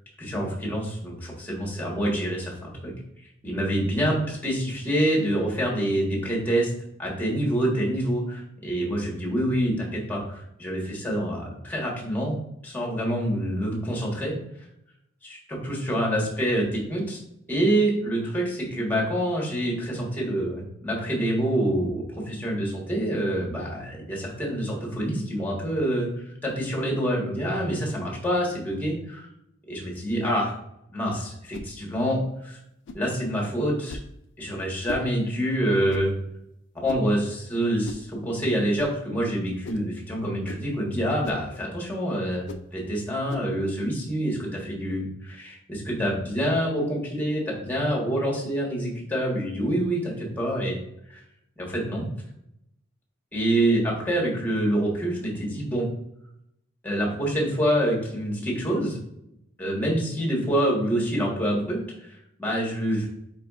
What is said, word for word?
que j'ai en freelance, donc forcément, c'est à moi de gérer certains trucs. Il m'avait bien spécifié de refaire des des playtests à tel niveau, tel niveau et moi, je lui ai dit: «Oui, oui, t'inquiète pas». J'avais fait ça dans, heu, très rapidement, sans vraiment me me concentrer, surtout sur un aspect, heu, technique et le truc, c'est que, bah, quand j'ai présenté le l'après-démo aux professionnels de santé, heu, bah, il y a certaines orthophonistes qui m'ont un peu, heu, tapé sur les doigts. Elles m'ont dit: «Ah mais ça, ça marche pas, c'est buggé» et je m'étais dit: «Ah mince, effectivement, là, c'est de ma faute. J'aurais jamais dû, heu, prendre ce ce conseil à la légère», parce que moi, j'ai vécu effectivement comme une critique. On me dit: «Ah bah, fais attention, heu, playtest un, heu, celui-ci, est-ce que tu as fait du est-ce que tu as bien recompilé? Tu as bien relancé un exécutable?» J'ai dit: «Oui, oui, t'inquiète pas» et et en fait, non et après avec le le recul, je m'étais dit: «Bon, heu, la prochaine fois, heu, qu'il me dit quelque chose, heu, même si des fois lui aussi il est un peu abrupt, bah, je je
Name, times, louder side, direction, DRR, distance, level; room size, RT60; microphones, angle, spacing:
voice 1, 0.2-2.9 3.4-6.7 7.0-12.4 12.6-14.3 15.2-17.2 17.5-29.3 29.7-30.5 30.9-32.6 32.9-34.0 34.4-36.1 36.7-42.5 42.7-50.8 51.1-51.2 51.6-52.1 53.3-55.8 56.8-59.0 59.6-62.1 62.4-63.1, right 1 dB, 10° left, -3 dB, 1.4 m, -26 dB
sound 1, 31.5-31.7 32.9-33.1 33.9-34.1 34.9-35.1 35.9-36.1 36.9-37.1 37.8-38.1 38.8-38.9 39.6-39.9 40.4-40.7 41.2-41.5 42.5-42.7 43.3-43.5, left 2 dB, 65° left, 0.4 m, -39 dB
4.8 x 4.6 x 2.4 m, 0.79 s
head